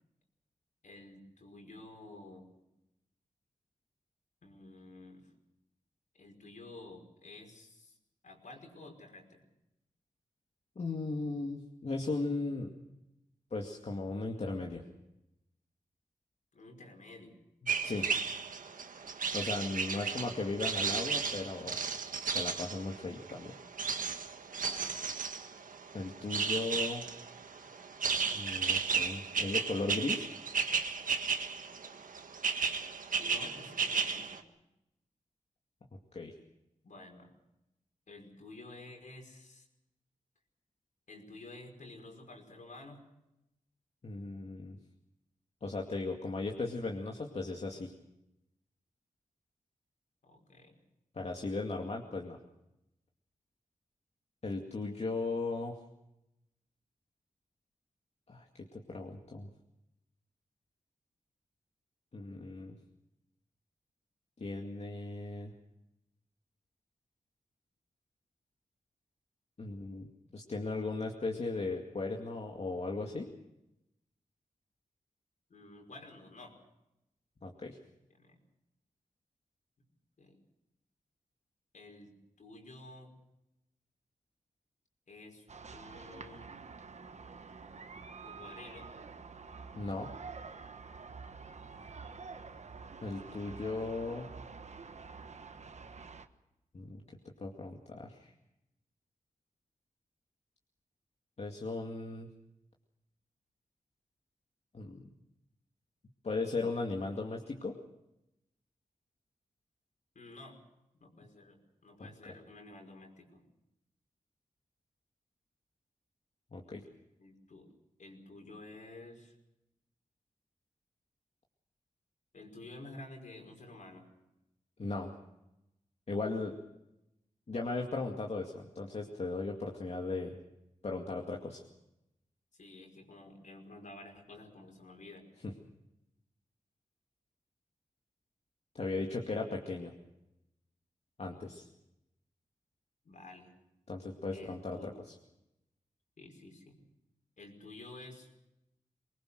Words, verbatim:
El tuyo, mm, el tuyo es acuático o terrestre. Mm, es un, pues como uno intermedio. Un intermedio. Sí. O sea, no es como que viva en el agua, pero se la pasa mucho allí también. El tuyo, mm, no sé, es de color gris. No, ese no es gris. Ok. Bueno, el tuyo es, el tuyo es peligroso para el ser humano. Mm, o sea, te digo, como hay especies venenosas, pues es así. Ok. Pero así de normal, pues no. El tuyo, ay, ¿qué te pregunto? Mm, tiene, mm, pues tiene alguna especie de cuerno o algo así. Mm, cuernos, no. Ok. Tiene. Ok. El tuyo es un cocodrilo. No. El tuyo, mm, ¿qué te puedo preguntar? Es un, mm, puede ser un animal doméstico. No, no puede ser, no puede Ok, ser un animal doméstico. ok. El tu- el tuyo es, el tuyo es más grande que un ser humano. No. Igual ya me habías preguntado eso, entonces te doy oportunidad de preguntar otra cosa. Sí, es que como he preguntado varias cosas, como que se me olvida. Te había dicho que era pequeño antes, Vale. entonces puedes El preguntar otra tu, cosa. sí, sí, sí. El tuyo es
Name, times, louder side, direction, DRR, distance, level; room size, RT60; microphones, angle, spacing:
voice 1, 0.8-2.5 4.4-5.3 6.1-8.0 8.2-9.4 16.5-17.4 19.9-20.3 24.7-25.0 33.2-34.4 36.8-37.3 38.1-39.7 41.1-43.1 50.2-50.7 75.5-76.6 78.1-78.4 80.2-80.4 81.7-82.1 82.4-83.1 85.1-86.5 88.2-88.9 110.2-110.6 111.0-113.4 117.2-117.7 118.0-119.3 122.3-124.1 132.5-135.2 143.0-143.5 144.3-144.9 146.2-146.8 147.4-148.5, left 2 dB, 65° left, 2 dB, 5.5 m, -51 dB
voice 2, 10.8-12.7 13.5-14.9 17.8-18.1 19.3-21.8 22.3-23.5 25.9-27.0 28.3-30.3 36.1-36.3 44.0-44.8 45.6-47.9 51.1-52.4 54.4-55.7 58.3-59.5 62.1-62.8 64.4-65.5 69.6-73.3 77.4-77.8 89.7-90.1 93.0-94.3 96.7-97.0 97.4-98.3 101.4-102.3 104.7-105.1 106.2-107.8 112.3-112.4 116.5-116.9 124.8-125.1 126.1-126.6 127.5-130.4 130.8-131.6 135.4-135.5 138.7-139.9 141.2-141.7 143.9-145.1, left 3 dB, 50° left, 1 dB, 2.2 m, -37 dB
sound 1, 17.7-34.4, right 5 dB, 75° right, 1.6 m, -34 dB
sound 2, 85.5-96.3, right 4 dB, 55° right, 1.4 m, -48 dB
23.5 x 20.5 x 6.5 m, 0.89 s
cardioid pair, 70°, 14 cm